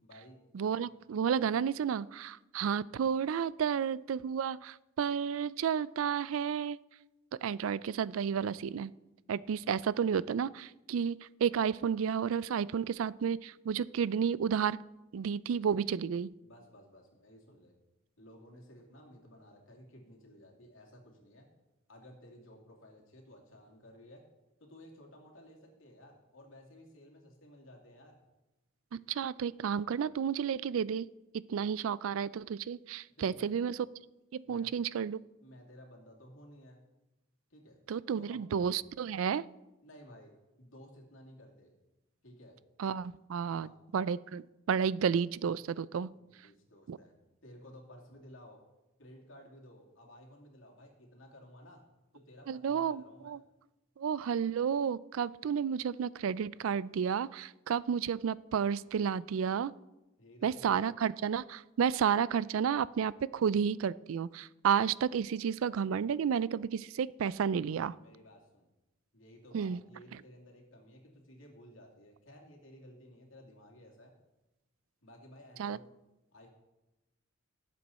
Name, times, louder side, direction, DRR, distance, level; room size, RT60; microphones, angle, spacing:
voice 1, 0.0-0.4 0.8-0.9 1.3-1.4 16.4-17.7 18.2-21.5 21.9-24.2 24.6-28.2 33.1-33.6 34.4-34.7 35.4-36.8 37.5-37.8 38.1-38.5 39.8-40.3 40.6-41.7 42.2-42.6 43.5-43.8 46.2-47.1 47.4-48.6 49.0-51.8 52.1-53.3 60.2-60.9 68.0-68.7 69.1-74.1 75.0-75.9 76.3-76.5, equal, 80° left, 1 dB, 2.6 m, -55 dB
voice 2, 0.5-6.8 7.4-8.9 9.3-14.8 15.1-16.3 28.9-31.1 31.5-33.8 34.3-35.2 37.9-39.5 42.8-46.1 46.9-47.0 52.5-53.4 54.0-59.7 60.4-68.0 69.5-69.8 75.6-75.8, right 7 dB, 85° right, 20 dB, 0.4 m, -31 dB
18.0 x 7.6 x 4.2 m, 1.0 s
head